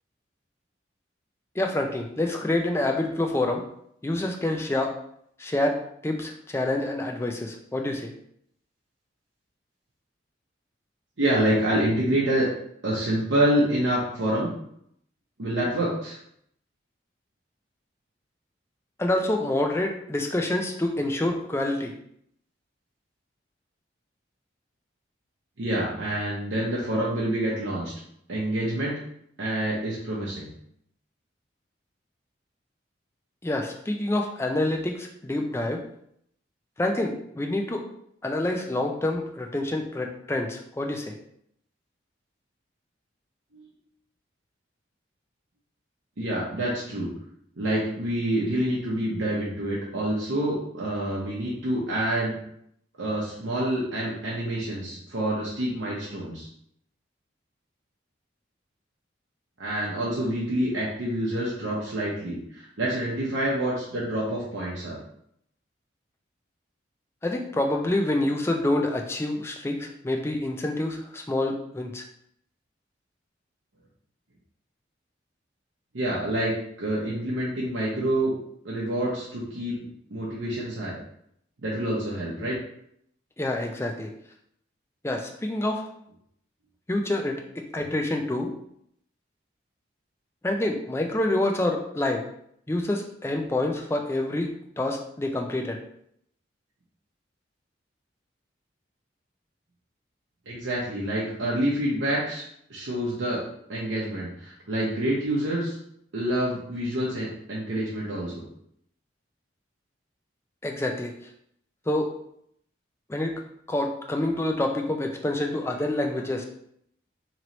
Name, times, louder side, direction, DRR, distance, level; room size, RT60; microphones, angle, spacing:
voice 1, 1.6-3.6 4.0-4.9 5.4-8.1 19.0-21.9 33.4-35.8 36.8-37.8 38.2-41.2 67.2-72.0 83.4-84.1 85.0-85.8 86.9-88.5 90.4-92.2 92.7-95.8 110.6-111.1 111.9-112.1 113.1-113.3 113.7-116.4, left 1 dB, 15° left, 2 dB, 0.3 m, -27 dB
voice 2, 11.2-12.5 12.8-14.5 15.4-16.2 25.6-27.9 28.3-29.0 29.4-30.5 43.5-43.7 46.2-47.1 47.6-52.4 53.0-56.5 59.6-65.0 75.9-78.3 78.6-79.7 80.1-81.0 81.6-82.6 100.5-102.4 102.7-103.4 103.7-105.8 106.1-108.4, right 1 dB, 80° right, -6 dB, 0.8 m, -27 dB
3.0 x 3.0 x 3.9 m, 0.71 s
head